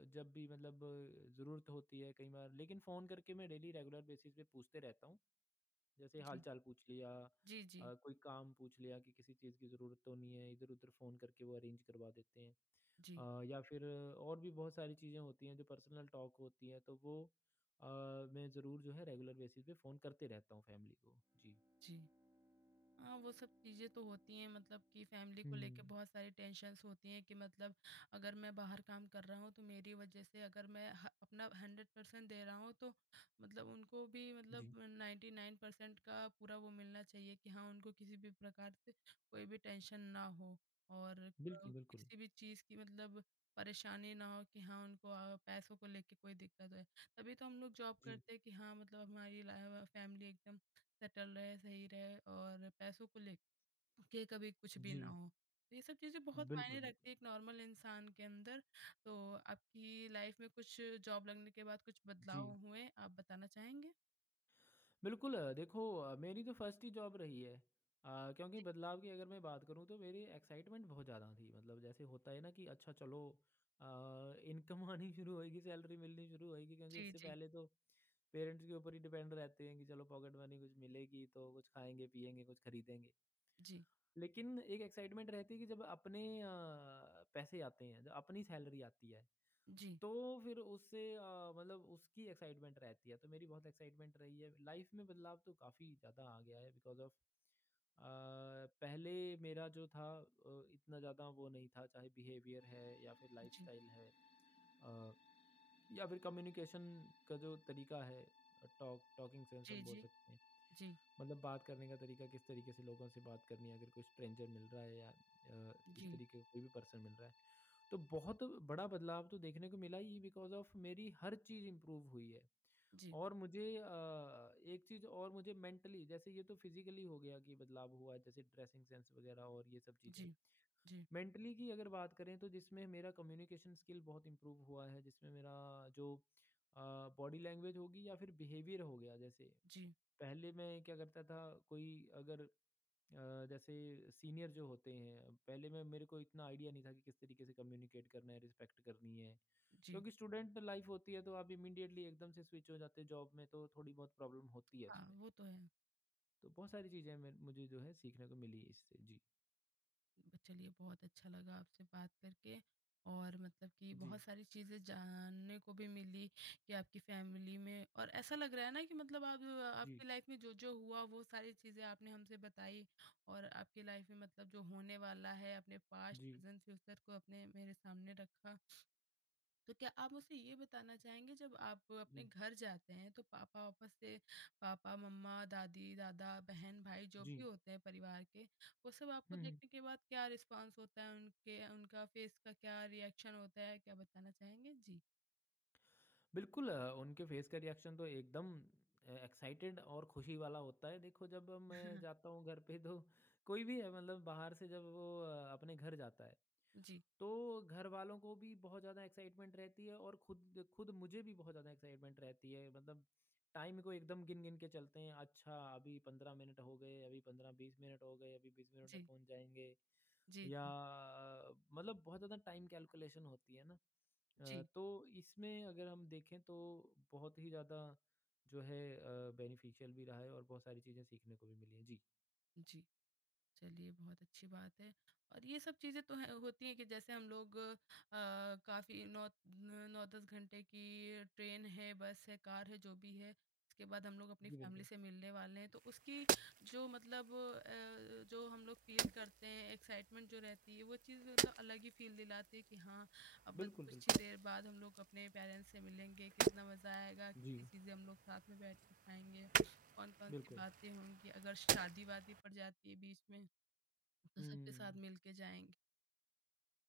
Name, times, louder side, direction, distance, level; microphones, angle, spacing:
voice 1, 0.0-5.2 6.0-7.3 7.8-12.5 13.1-17.3 17.8-21.6 25.4-25.9 34.5-34.7 41.4-42.1 48.0-48.2 54.8-55.1 56.3-56.9 62.3-62.5 64.5-67.6 68.0-73.4 73.8-77.7 78.0-78.1 78.3-83.1 84.2-89.2 90.0-97.1 98.0-104.1 104.8-105.2 105.9-108.3 108.6-110.0 110.3-110.4 111.2-122.8 123.1-130.2 131.1-136.5 136.8-139.5 140.2-142.5 143.1-149.4 149.9-154.9 156.4-159.2 163.9-164.2 169.8-170.0 176.1-176.4 182.1-182.3 187.2-187.4 189.3-189.6 195.8-198.7 199.0-206.4 207.2-213.0 213.5-219.7 220.4-223.8 224.4-228.0 228.5-232.0 244.5-244.9 253.5-254.0 257.3-257.7 260.3-260.6 264.4-265.0, left 1 dB, 15° left, 0.7 m, -53 dB
voice 2, 7.4-7.9 13.0-13.3 21.8-22.1 23.0-38.7 39.1-40.6 40.9-41.7 42.1-43.2 43.6-50.6 51.0-53.4 54.0-55.3 55.7-63.9 76.9-77.4 83.6-83.8 89.7-90.0 103.5-103.7 109.6-110.1 110.7-111.0 115.9-116.2 122.9-123.2 130.0-130.3 130.8-131.1 139.6-139.9 149.7-150.0 154.9-155.7 160.4-162.6 163.0-178.8 179.7-195.0 201.7-202.0 206.7-207.0 218.8-219.1 220.3-220.7 224.4-224.7 232.6-232.8 233.6-234.9 235.3-243.3 243.8-253.7 254.1-257.3 257.7-258.8 259.1-263.5 264.4-265.7, right 3 dB, 75° right, 1.2 m, -53 dB
Bowed string instrument, 21.1-25.9, equal, 15° right, 3.3 m, -75 dB
sound 1, 102.6-118.4, left 5 dB, 35° left, 4.0 m, -70 dB
sound 2, 245.7-262.4, right 7 dB, 45° right, 0.4 m, -46 dB
head